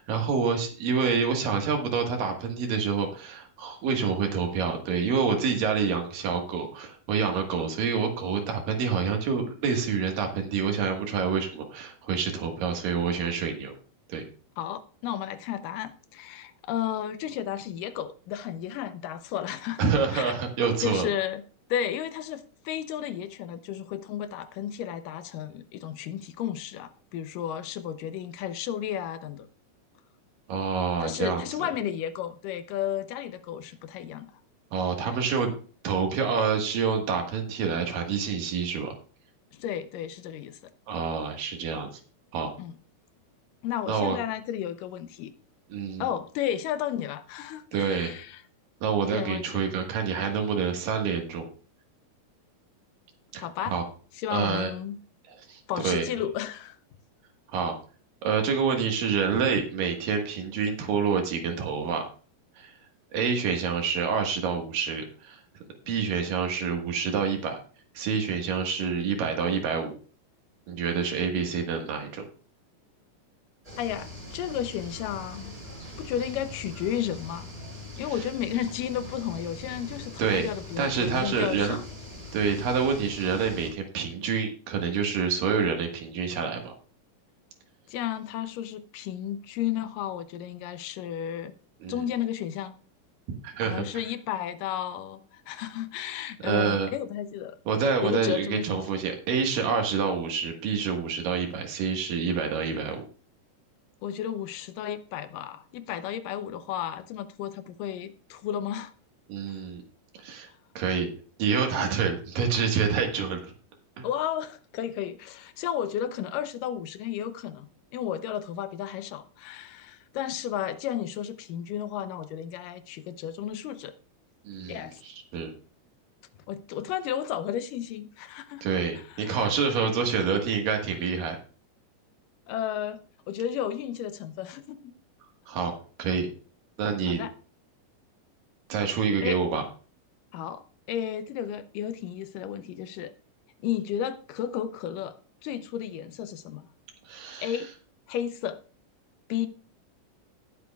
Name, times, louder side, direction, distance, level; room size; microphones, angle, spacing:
voice 1, 0.0-13.7 14.1-14.2 19.8-21.1 30.5-31.7 34.7-35.5 35.8-39.0 40.9-41.9 42.3-42.5 43.9-44.2 45.7-46.1 47.7-48.2 48.8-51.5 53.3-53.4 53.7-53.8 54.3-54.7 55.5-56.1 57.5-57.8 58.2-62.0 62.6-62.7 63.1-65.4 65.9-67.6 67.9-70.0 70.7-72.2 80.2-80.5 80.8-81.8 82.3-86.7 91.8-92.0 93.4-93.8 96.4-96.9 97.7-103.0 109.3-109.8 110.2-110.5 110.8-111.1 111.4-113.5 114.0-114.1 124.4-125.5 128.6-131.4 135.5-135.7 136.0-136.3 136.8-137.2 138.7-139.6 147.1-147.5, right 6 dB, 90° right, 3.3 m, -27 dB
voice 2, 14.6-20.3 20.8-21.4 21.7-29.5 31.0-34.3 39.5-40.7 42.6-42.7 43.6-45.3 46.0-48.4 49.1-49.6 53.4-53.8 54.2-55.0 55.7-56.8 73.8-75.6 76.0-77.5 78.0-81.8 87.9-91.5 91.9-92.8 93.6-97.6 98.0-98.8 104.0-108.9 109.5-109.6 114.0-123.9 124.7-125.0 126.5-128.7 129.0-129.6 132.5-134.8 137.1-137.3 139.2-139.4 140.3-140.6 140.9-143.1 143.6-145.1 145.4-146.7 147.4-147.7 148.1-148.6 149.3-149.5, left 10 dB, 85° left, 2.4 m, -33 dB
sound 1, 73.6-83.7, left 1 dB, 15° right, 5.0 m, -42 dB
19.0 x 7.8 x 2.3 m
omnidirectional pair, 3.8 m